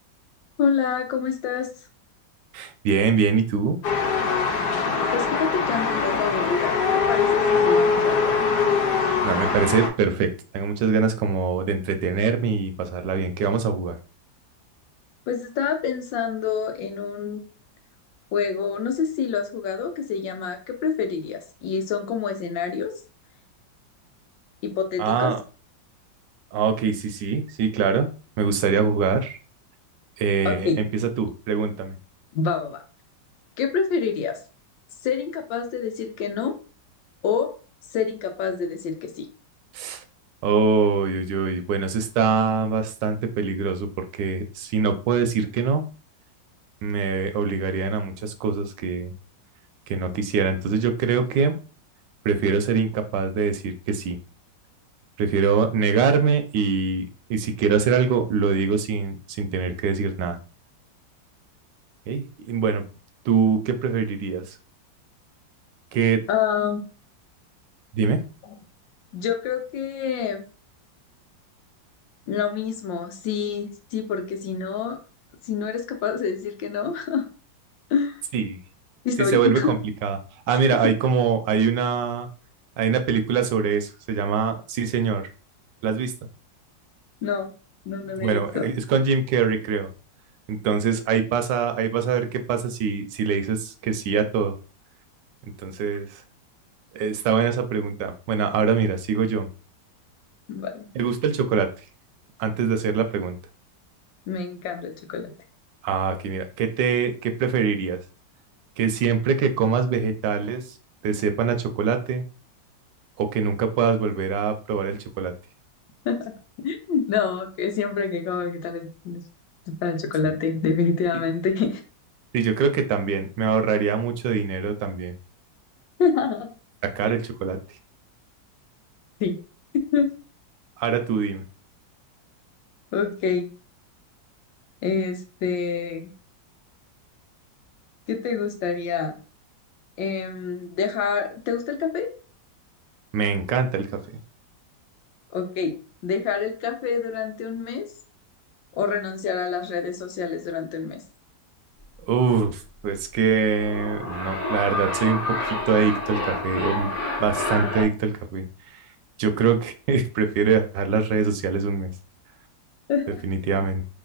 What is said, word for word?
Hola, ¿cómo estás? Bien, bien, ¿y tú? Pues fíjate que ando un poco aburrida. ¿Qué te parece si jugamos algo? Ah, me parece perfecto. Tengo muchas ganas como de entretenerme y pasarla bien. ¿Qué vamos a jugar? Pues estaba pensando en un juego, no sé si lo has jugado, que se llama ¿Qué preferirías? Y son como escenarios hipotéticos. Ah, ah, ok, sí, sí, sí, claro. Me gustaría jugar. Ok, Eh, empieza tú, pregúntame. va, va, va. ¿Qué preferirías? ¿Ser incapaz de decir que no o ser incapaz de decir que sí? Uy, uy, uy. Bueno, eso está bastante peligroso porque si no puedo decir que no, me obligarían a muchas cosas que, que no quisiera. Entonces yo creo que prefiero ser incapaz de decir que sí. Prefiero negarme y, y si quiero hacer algo, lo digo sin, sin tener que decir nada. ¿Ok? Y bueno, ¿tú qué preferirías? ¿Qué? Ah, Dime. yo creo que lo mismo, sí, sí, porque si no, si no eres capaz de decir que no, Sí, sí sí se soy. vuelve complicado. Ah, mira, hay como, hay una, hay una película sobre eso, se llama Sí, señor. ¿La has visto? No, no, no lo he Bueno, visto. es con Jim Carrey, creo. Entonces ahí pasa, ahí vas a ver qué pasa si, si le dices que sí a todo. Entonces, eh, está buena esa pregunta. Bueno, ahora mira, sigo yo. Vale, ¿Te gusta el chocolate? Antes de hacer la pregunta. me encanta el chocolate. Ah, aquí mira, ¿qué te, qué preferirías? ¿Que siempre que comas vegetales te sepan a chocolate o que nunca puedas volver a probar el chocolate? No, que siempre que como que tal es para el chocolate, Sí, definitivamente. sí, yo creo que también me ahorraría mucho dinero también sacar el chocolate. Sí. Ahora tú dime. Ok. Este, ¿qué te gustaría? Em, dejar, ¿te gusta el café? Me encanta el café. Ok. ¿Dejar el café durante un mes o renunciar a las redes sociales durante un mes? Uf, pues que no, la verdad soy un poquito adicto al café, o bastante adicto al café. Yo creo que prefiero dejar las redes sociales un mes, definitivamente.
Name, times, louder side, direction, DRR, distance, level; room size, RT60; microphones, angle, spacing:
voice 1, 0.6-1.7 5.1-6.8 7.1-8.4 15.3-17.4 18.3-22.9 24.6-25.3 30.4-30.8 32.3-32.8 33.6-34.4 35.0-36.5 37.2-37.6 37.9-39.3 66.3-66.9 69.1-70.4 72.3-75.0 75.4-77.3 77.9-78.2 79.0-79.7 80.5-80.9 87.2-87.5 87.9-88.7 95.8-96.0 100.5-100.9 104.3-105.3 116.0-116.3 116.6-119.2 119.7-121.8 126.0-126.5 129.2-129.4 129.7-130.1 132.9-133.5 134.8-136.1 138.1-139.2 140.0-142.1 145.3-145.7 146.0-147.9 148.7-151.0 162.9-163.2, left 6 dB, 85° left, 6 dB, 1.5 m, -26 dB
voice 2, 2.5-3.8 9.0-10.3 10.5-14.0 25.0-25.4 26.5-28.1 28.4-29.4 30.2-32.0 39.7-40.0 40.4-45.8 46.8-49.1 49.9-51.6 52.2-54.2 55.2-60.4 62.1-62.8 63.2-64.6 65.9-66.2 67.9-68.2 78.3-78.6 79.2-79.8 80.0-80.2 80.5-82.3 82.8-85.2 85.8-86.1 88.2-89.9 90.5-94.6 95.6-96.2 96.9-99.5 100.9-101.7 102.4-103.4 105.8-108.0 108.8-110.6 111.0-112.2 113.2-115.3 120.2-120.4 122.3-125.2 126.8-127.6 130.8-131.4 143.1-144.0 152.1-156.9 157.2-158.4 158.7-158.8 159.2-161.9 163.2-163.8, right 5 dB, 75° right, 8 dB, 1.2 m, -23 dB
sound 1, 3.8-9.9, left 5 dB, 70° left, 1.3 m, -22 dB
sound 2, 153.5-157.8, left 2 dB, 35° left, 1.2 m, -28 dB
3.1 x 3.0 x 3.9 m, 0.35 s
omnidirectional pair, 2.0 m